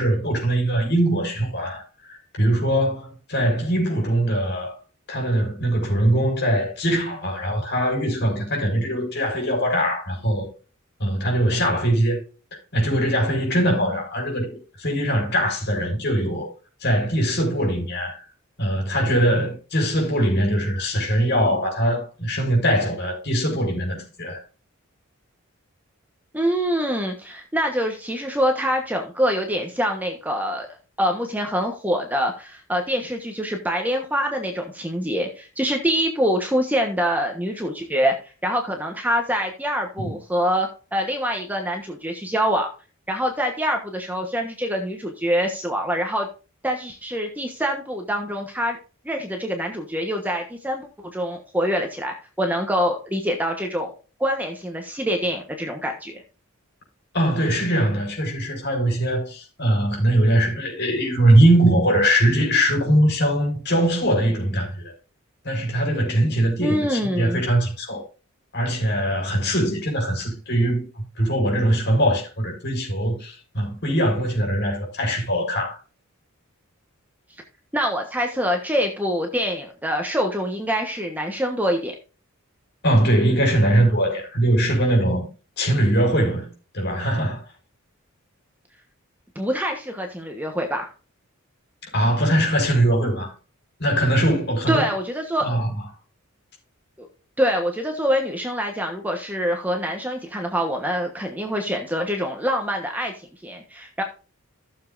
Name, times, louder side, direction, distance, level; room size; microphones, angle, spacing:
voice 1, 0.0-4.8 5.1-10.5 11.0-12.2 12.7-16.5 16.8-18.2 18.6-24.4 40.0-40.2 57.1-64.9 65.4-68.0 68.5-75.8 82.8-85.3 85.6-87.4 91.9-93.3 93.8-94.9 95.4-95.7, right 1 dB, 50° left, 5.3 m, -21 dB
voice 2, 26.3-38.1 38.4-42.7 43.1-46.3 46.6-48.8 49.0-53.9 54.2-56.2 66.6-67.4 77.7-81.9 89.3-90.9 94.7-95.6 97.0-97.1 97.4-104.0, equal, 10° right, 1.2 m, -25 dB
15.0 x 7.2 x 2.6 m
head